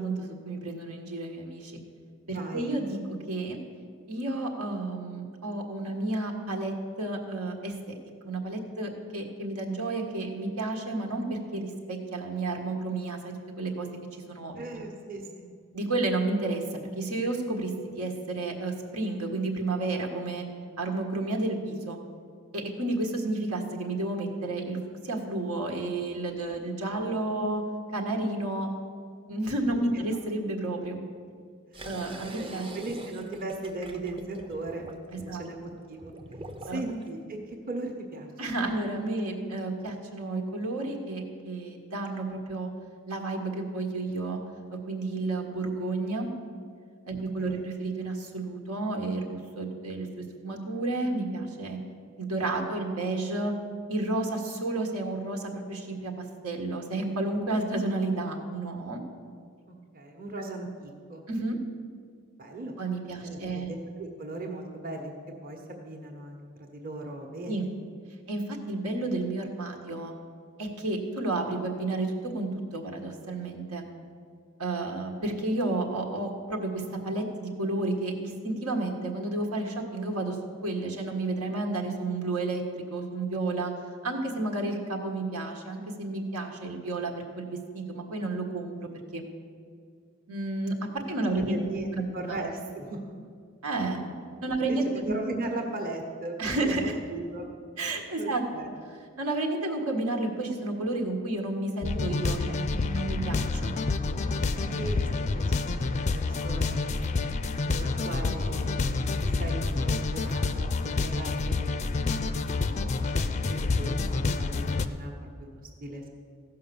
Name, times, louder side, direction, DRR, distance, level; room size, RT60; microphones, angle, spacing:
voice 1, 0.0-1.8 2.3-3.0 3.3-3.6 4.1-7.9 8.2-13.9 14.3-14.8 15.7-20.4 20.8-22.0 22.5-24.8 25.0-27.6 27.9-28.7 29.3-31.0 31.8-32.7 35.1-35.4 36.7-36.8 38.4-42.7 43.1-44.4 44.9-46.3 47.1-51.8 52.2-53.5 53.9-59.0 61.3-61.6 62.8-63.7 67.5-67.7 68.3-70.1 70.6-73.8 74.6-80.4 80.6-83.7 84.0-89.2 90.3-90.7 91.1-91.6 91.9-92.4 93.6-94.0 94.4-95.1 96.4-97.0 97.8-98.4 99.2-103.7 104.5-105.0, right 2 dB, 90° right, 2 dB, 1.6 m, -31 dB
voice 2, 2.3-2.7 14.6-15.5 29.9-30.2 31.7-31.9 32.2-36.1 36.6-38.5 47.5-47.7 59.7-61.2 62.4-62.8 63.2-65.1 65.4-67.7 91.4-93.0 94.7-97.5 98.2-98.8 104.8-106.9 107.6-108.9 109.2-110.7 111.0-112.3 113.0-116.1, right 2 dB, 40° right, 1 dB, 1.1 m, -38 dB
sound 1, 31.7-37.1, right 1 dB, 25° right, 0.6 m, -45 dB
sound 2, 101.8-114.9, left 3 dB, 30° left, 0.4 m, -28 dB
15.5 x 5.7 x 6.9 m, 2.1 s
head